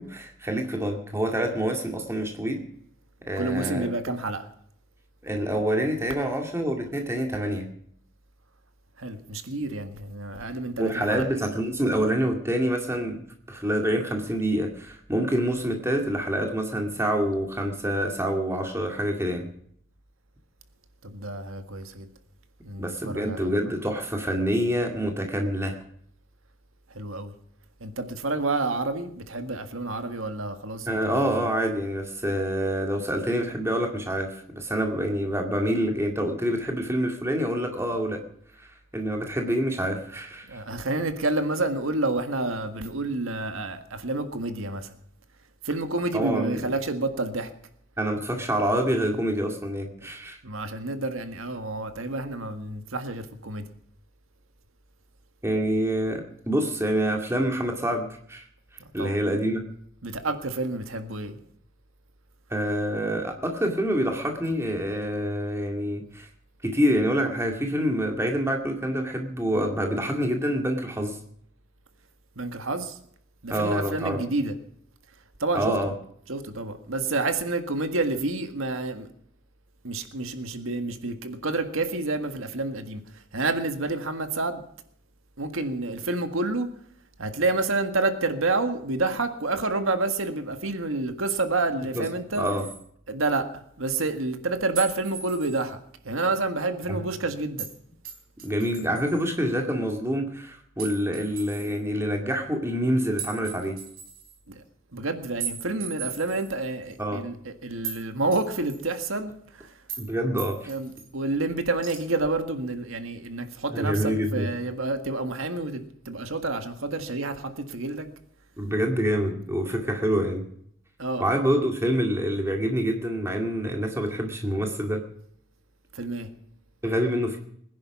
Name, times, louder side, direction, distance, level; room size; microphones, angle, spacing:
voice 1, 0.0-2.6 3.3-3.9 5.2-7.7 10.8-13.2 13.5-19.5 22.8-25.8 30.9-38.2 38.6-38.7 38.9-40.6 46.1-46.6 48.0-50.4 55.4-58.5 58.9-59.7 62.5-66.3 66.6-71.2 73.5-74.2 75.5-75.9 91.9-92.0 92.3-92.7 96.9-97.0 98.4-103.8 107.0-107.2 110.0-110.7 113.7-114.5 118.6-120.5 121.2-125.0 126.8-127.4, equal, 15° right, 2.3 m, -26 dB
voice 2, 3.4-4.5 9.0-11.2 21.0-22.1 22.6-23.5 26.9-27.3 27.8-31.3 40.5-44.9 45.6-47.5 50.0-50.1 50.4-53.7 59.0-59.2 60.0-61.4 72.3-73.0 73.4-74.5 75.4-75.7 76.3-79.1 79.8-84.6 85.4-86.7 87.2-92.5 93.1-95.8 96.0-97.7 104.5-104.6 104.9-109.7 110.6-118.1 121.0-121.2 125.9-126.3, right 2 dB, 80° right, 1.7 m, -29 dB
sound 1, 92.3-92.8 94.7-95.6 97.6-97.7 98.0-99.3 100.8-101.8 103.2-104.4 105.4-106.5 106.9-107.0 107.8-108.0 108.3-109.2 109.9-110.1 110.4-111.1 111.8-112.0, right 7 dB, 45° right, 4.0 m, -38 dB
21.0 x 10.5 x 6.1 m
head